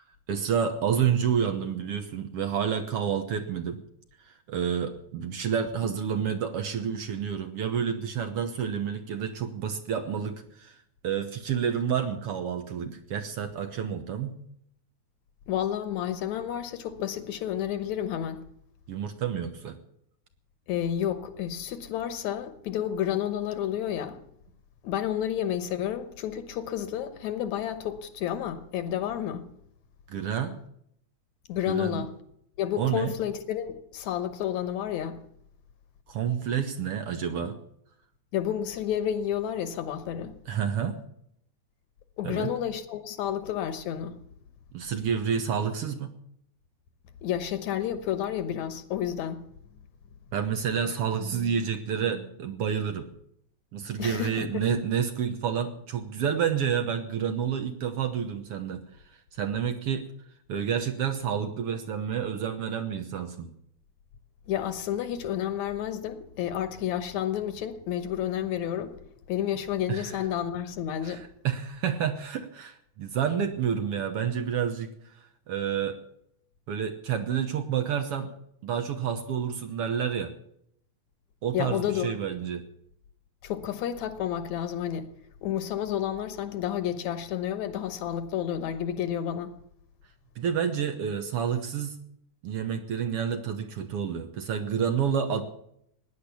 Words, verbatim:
Esra, az önce uyandım biliyorsun ve hala kahvaltı etmedim. Ee, bir şeyler hazırlamaya da aşırı üşeniyorum. Ya böyle dışarıdan söylemelik ya da çok basit yapmalık e, fikirlerin var mı kahvaltılık? Gerçi saat akşam oldu ama. Valla malzemen varsa çok basit bir şey önerebilirim hemen. Yumurta mı yoksa? Ee, yok, e, süt varsa bir de o granolalar oluyor ya. Ben onları yemeyi seviyorum çünkü çok hızlı hem de bayağı tok tutuyor ama evde var mı? Gra? Gran? Granola. Ya bu O ne? cornflakeslerin sağlıklı olanı var ya. Kompleks ne acaba? Ya bu mısır gevreği yiyorlar ya sabahları. Hı hı. O Evet. granola işte onun sağlıklı versiyonu. Mısır gevreği sağlıksız mı? Ya şekerli yapıyorlar ya biraz o yüzden. Ben mesela sağlıksız yiyeceklere bayılırım. Mısır gevreği, ne, Nesquik falan çok güzel bence ya. Ben granola ilk defa duydum senden. Sen demek ki e, gerçekten sağlıklı beslenmeye özen veren bir insansın. Ya aslında hiç önem vermezdim. E, artık yaşlandığım için mecbur önem veriyorum. Benim yaşıma gelince sen de anlarsın bence. Zannetmiyorum ya. Bence birazcık e, böyle kendine çok bakarsan daha çok hasta olursun derler ya. O Ya o tarz bir da şey doğru. bence. Çok kafaya takmamak lazım hani. Umursamaz olanlar sanki daha geç yaşlanıyor ve daha sağlıklı oluyorlar gibi geliyor bana. Bir de bence e, sağlıksız yemeklerin genelde tadı kötü oluyor. Mesela granola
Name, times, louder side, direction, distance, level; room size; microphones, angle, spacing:
voice 1, 0.3-3.8 4.2-10.8 11.0-14.4 18.9-19.8 30.1-30.6 31.7-32.1 32.8-33.1 36.1-37.6 40.5-41.0 42.2-42.5 44.7-46.1 50.3-53.1 53.7-58.8 59.3-60.1 60.5-63.5 69.9-70.0 71.0-75.1 75.5-76.0 76.7-78.3 78.6-80.3 81.4-82.6 90.4-92.0 92.4-95.4, right 8 dB, 60° right, 1.7 m, -29 dB
voice 2, 15.5-18.4 20.7-24.2 24.8-29.5 31.5-32.1 32.6-35.2 38.3-40.4 42.2-44.2 47.2-49.4 54.0-54.7 64.5-69.0 69.3-71.3 81.5-82.1 83.4-85.1 85.4-89.5, left 10 dB, 75° left, 2.4 m, -30 dB
17.0 x 10.5 x 7.0 m
omnidirectional pair, 3.4 m